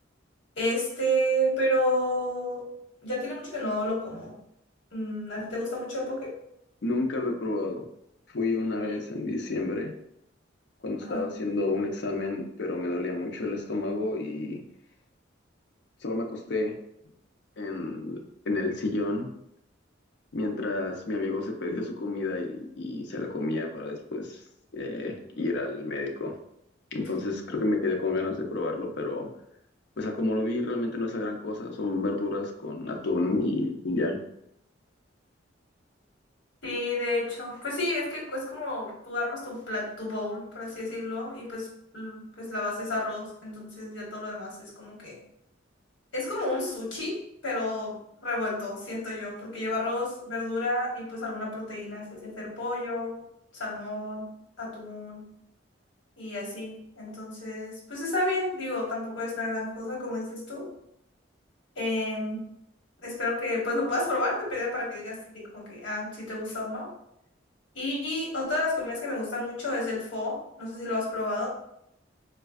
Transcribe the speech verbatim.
Este, pero ya tiene mucho que no lo como. Mm, ¿A ti te gusta mucho el poke? Nunca lo he probado. Fui una vez en diciembre cuando estaba Ajá. haciendo un examen, pero me dolía mucho el estómago y solo me acosté en, en el sillón mientras mi amigo se pedía su comida y, y se la comía para después eh, ir al médico. Entonces creo que me quedé con ganas de probarlo, pero pues a como lo vi realmente no es la gran cosa, son verduras con atún y, y ya. Sí, de hecho, pues sí, es que es como tú armas tu plat, tu bowl, por así decirlo, y pues, l- pues la base es arroz, entonces ya todo lo demás es como que, es como un sushi, pero revuelto, siento yo, porque lleva arroz, verdura y pues alguna proteína, así es ser pollo, salmón, atún y así. Entonces, pues está bien, digo, tampoco es la gran cosa, como dices tú. Em, Espero que pues lo puedas probar, primero para que digas que, como que, ah, si te gusta o no. Y, y otra de las comidas que me gustan mucho es el pho. No sé si lo has probado.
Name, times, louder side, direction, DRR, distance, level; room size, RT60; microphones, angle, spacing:
voice 1, 0.6-2.6 3.0-4.3 4.9-6.3 8.8-8.9 11.0-11.2 36.6-41.7 41.9-45.2 46.1-47.2 47.4-53.2 53.5-54.3 54.6-55.2 56.2-60.7 61.8-62.4 63.0-66.9 67.7-71.5, left 1 dB, 75° left, -4 dB, 1.2 m, -31 dB
voice 2, 6.8-7.8 8.3-9.9 10.8-14.6 16.0-16.7 17.6-18.2 18.5-19.3 20.3-24.4 24.7-26.3 26.9-29.3 30.0-34.2, left 2 dB, 60° left, 2 dB, 0.5 m, -30 dB
4.0 x 2.2 x 2.3 m, 0.75 s
head